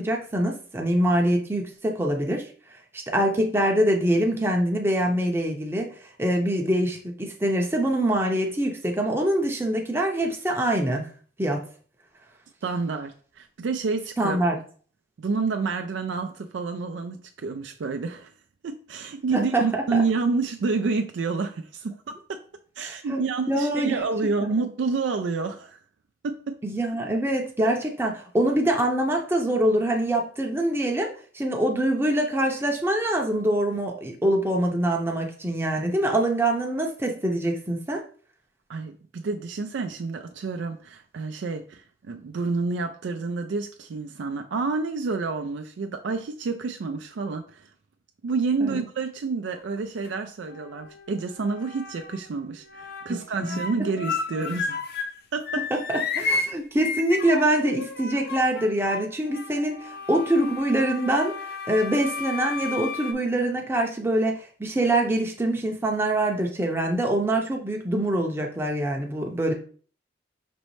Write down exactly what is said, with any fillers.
yapacaksanız hani maliyeti yüksek olabilir. İşte erkeklerde de diyelim kendini beğenmeyle ilgili e, bir değişiklik istenirse bunun maliyeti yüksek ama onun dışındakiler hepsi aynı fiyat. Standart. Bir de şey çıkıyor. Standart. Bunun da merdiven altı falan olanı çıkıyormuş böyle. Gidiyorsun yanlış duygu yüklüyorlar sana. Yanlış Ya şeyi alıyor, mutluluğu alıyor. Ya evet gerçekten onu bir de anlamak da zor olur. Hani yaptırdın diyelim. Şimdi o duyguyla karşılaşman lazım doğru mu olup olmadığını anlamak için yani değil mi? Alınganlığını nasıl test edeceksin sen? Ay bir de düşünsene şimdi atıyorum e, şey e, burnunu yaptırdığında diyoruz ki insanlar aa ne güzel olmuş ya da ay hiç yakışmamış falan. Bu yeni Evet. duygular için de öyle şeyler söylüyorlarmış. Ece sana bu hiç yakışmamış. Kıskançlığını geri istiyoruz. Kesinlikle bence isteyeceklerdir yani. Çünkü senin o tür huylarından e, beslenen ya da o tür huylarına karşı böyle bir şeyler geliştirmiş insanlar vardır çevrende. Onlar çok büyük dumur olacaklar yani bu böyle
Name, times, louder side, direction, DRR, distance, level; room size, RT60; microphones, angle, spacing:
voice 1, 0.0-2.5 3.1-11.1 11.4-11.6 14.2-14.6 19.3-19.7 19.9-20.0 22.8-24.0 24.4-24.5 26.6-38.0 48.6-48.8 53.1-53.6 55.7-61.4 61.7-69.5, right 1 dB, 15° right, 1 dB, 0.6 m, -24 dB
voice 2, 12.6-14.4 15.2-18.3 18.6-22.4 22.8-25.8 26.2-26.6 38.7-47.7 48.2-54.8 55.3-55.6, right 4 dB, 70° right, 6 dB, 0.4 m, -29 dB
sound 1, 49.5-50.1 50.5-52.3 52.6-55.2 55.5-63.1, left 4 dB, 55° left, 0.5 m, -33 dB
5.2 x 3.1 x 3.1 m, 0.43 s
head